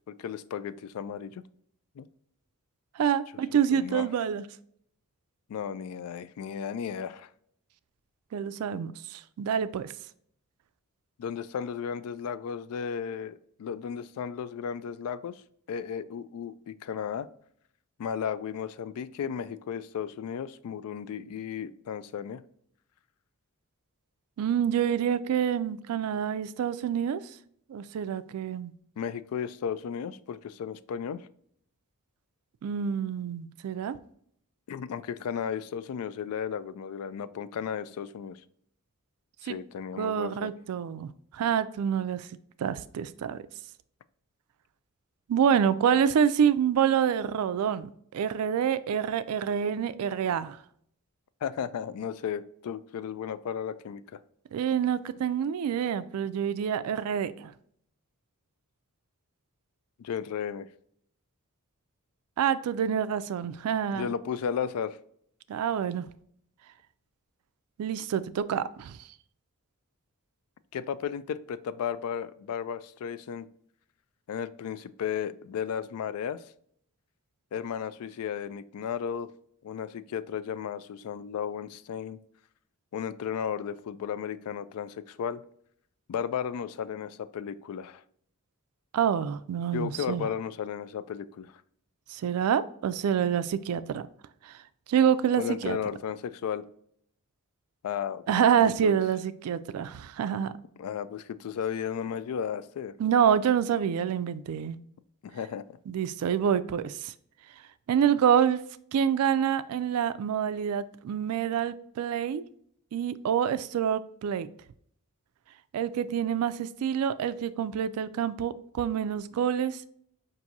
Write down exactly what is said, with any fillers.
Porque el espagueti es amarillo, ¿no? Ah, Chocito, ochocientas no. balas. No, ni idea, ni idea, ni idea. Ya lo sabemos. Dale pues. ¿Dónde están los grandes lagos de... lo- ¿Dónde están los grandes lagos? E, E, U, U y Canadá. Malawi, Mozambique, México y Estados Unidos, Burundi y Tanzania. Mm, yo diría que Canadá y Estados Unidos. ¿O será que... México y Estados Unidos, porque está en español. mm, ¿será? Aunque Canadá y Estados Unidos es la de lagos más grande. No, pon Canadá y Estados Unidos. Sí, Sí, teníamos razón. correcto. Ah, tú no lo aceptaste esta vez. Bueno, ¿cuál es el símbolo de Rodón? R D, R R N, R A. No sé, tú que eres buena para la química. Eh, no que tengo ni idea, pero yo diría R D. Yo R N. Ah, tú tenías razón. Yo lo puse al azar. Ah, bueno. Listo, te toca. ¿Qué papel interpreta Barbara, Barbara Streisand en El Príncipe de las Mareas? Hermana suicida de Nick Nuttall, una psiquiatra llamada Susan Lowenstein, un entrenador de fútbol americano transexual. Bárbara no sale en esta película. Oh, no, Digo no que sé. Bárbara no sale en esa película. ¿Será o será la psiquiatra? Yo digo que la Un entrenador psiquiatra. transexual. Ah, Ah, sí, era la entonces, psiquiatra. ah, pues que tú sabías, no me ayudaste. No, yo no sabía, la inventé. Listo, ahí voy pues. En el golf, ¿quién gana en la modalidad medal play y o stroke play? El que tiene más estilo, el que completa el campo con menos goles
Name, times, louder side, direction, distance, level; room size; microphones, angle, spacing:
voice 1, 0.1-1.4 2.0-2.1 3.7-4.1 5.5-7.3 11.2-15.4 15.7-17.3 18.0-22.4 29.0-31.2 34.7-38.4 39.4-40.5 51.4-54.2 60.0-60.7 63.9-65.0 70.7-73.5 74.3-76.4 77.5-79.3 79.6-82.2 82.9-85.4 86.1-88.0 89.7-91.5 95.4-96.7 97.8-98.2 98.8-99.0 100.8-103.0 105.2-105.6, left 7 dB, 80° left, 0.3 m, -34 dB
voice 2, 3.0-4.4 8.3-9.9 24.4-27.2 27.7-28.7 32.6-34.0 39.4-39.6 40.0-42.3 42.6-43.4 45.3-50.6 54.5-57.5 62.4-64.1 65.5-66.1 67.8-69.0 88.9-90.3 92.1-94.1 94.4-94.6 94.9-95.8 98.3-100.5 103.0-104.8 105.9-107.1 107.9-108.6 108.9-112.4 112.9-114.5 115.7-119.8, right 8 dB, 80° right, 0.3 m, -27 dB
5.8 x 2.6 x 2.7 m
head